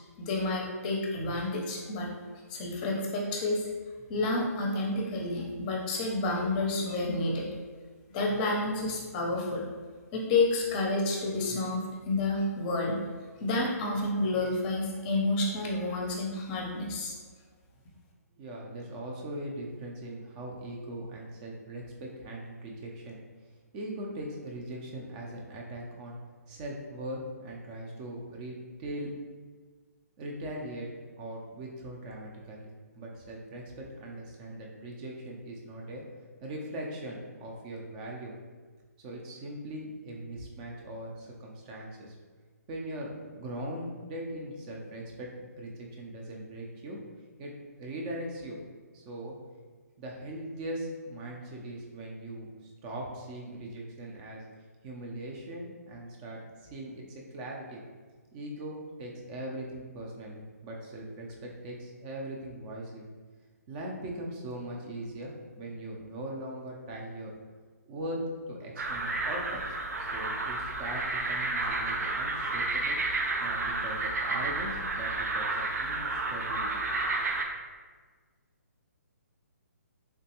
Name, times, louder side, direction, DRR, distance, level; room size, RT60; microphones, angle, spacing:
voice 1, 0.2-2.1 2.5-3.7 4.1-7.5 8.1-9.6 10.1-13.0 13.4-17.1, left 2 dB, 30° left, -1 dB, 0.7 m, -30 dB
voice 2, 18.4-23.2 23.7-26.2 26.5-29.1 30.2-30.9 31.2-36.0 36.4-38.3 39.0-42.1 42.7-45.3 45.5-47.0 47.4-47.5 47.8-48.6 48.9-49.4 50.0-54.4 54.8-56.4 56.7-57.8 58.3-63.1 63.7-67.3 67.9-68.2 68.5-69.7 70.0-73.0 73.4-76.8 77.1-77.2, right 1 dB, 25° right, -1 dB, 0.6 m, -40 dB
sound 1, 68.8-77.4, right 2 dB, 75° right, 0.5 m, -31 dB
3.4 x 2.9 x 2.9 m, 1.5 s
hypercardioid pair, 145°, 9 cm